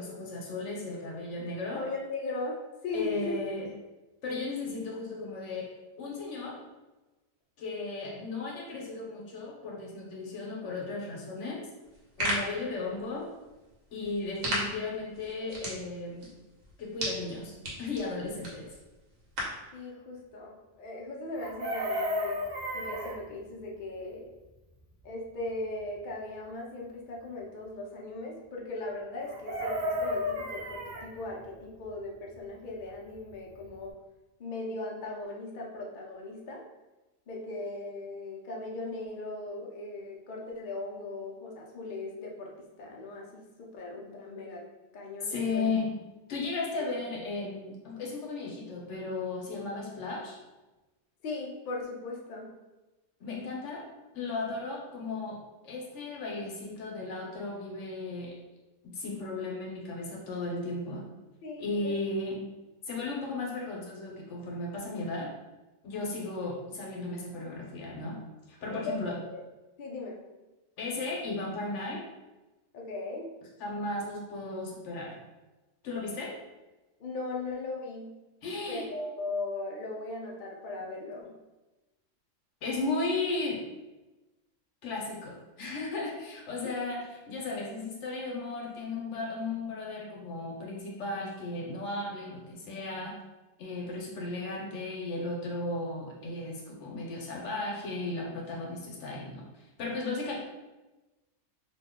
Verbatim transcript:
los ojos azules y el cabello negro. Cabello negro, sí. Eh, pero yo necesito justo como de un señor que no haya crecido mucho por desnutrición o por otras razones, con cabello de hongo y definitivamente eh, que cuida niños y adolescentes. Sí, justo. Eh, justo se me hace curioso lo que dices de que este Kageyama siempre está como en todos los animes, porque la verdad es que siempre es como el típico prototipo, arquetipo de personaje de anime como medio antagonista, protagonista, de que cabello negro, eh, cortes de hongo, ojos azules, deportista, ¿no? Así súper, ultra, mega cañón. Sí. ¿Tú llegaste a ver, eh, es un poco viejito, pero se llamaba Splash? Sí, por supuesto. Me encanta, lo adoro, como este bailecito del outro vive sin problema en mi cabeza todo el tiempo. Sí. Y se vuelve un poco más vergonzoso que conforme pasa mi edad, yo sigo sabiéndome esa coreografía, ¿no? Pero por ejemplo, Sí, dime. ese y Vampire Night Ok. jamás los puedo superar. ¿Tú lo viste? No, no lo vi, pero lo voy a anotar para verlo. Es muy clásico. O sea, ya sabes, es historia de amor, tiene un, ba- un brother como principal que no habla y lo que sea, eh, pero es súper elegante y el otro es como medio salvaje y la protagonista está ahí, ¿no? Pero pues básicamente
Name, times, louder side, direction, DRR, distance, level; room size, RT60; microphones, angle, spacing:
voice 1, 0.0-1.8 2.9-3.7 4.2-6.6 7.6-11.6 12.2-13.3 13.9-16.3 16.8-17.5 17.8-18.7 45.2-46.0 46.3-50.4 53.2-53.9 54.1-58.4 58.8-61.1 61.6-62.4 62.9-65.3 65.8-68.2 68.5-69.2 70.8-72.0 73.6-75.1 75.8-76.4 78.4-78.8 82.6-83.6 84.8-93.1 93.6-100.3, left 3 dB, 70° left, -1 dB, 1.0 m, -35 dB
voice 2, 1.8-3.3 19.7-22.4 22.7-24.3 25.0-34.0 34.4-36.6 37.3-45.7 51.2-52.5 61.4-61.9 68.7-69.4 69.8-70.2 72.7-73.3 77.0-78.2 78.7-81.3, left 2 dB, 55° left, -2 dB, 0.6 m, -38 dB
sound 1, 11.8-19.7, equal, 85° right, 1.3 m, -37 dB
Chicken rooster, 21.3-23.2 29.2-31.1 33.3-33.4 33.7-33.9, left 1 dB, 50° right, 0.8 m, -32 dB
2.8 x 2.2 x 3.5 m, 1.1 s
omnidirectional pair, 1.3 m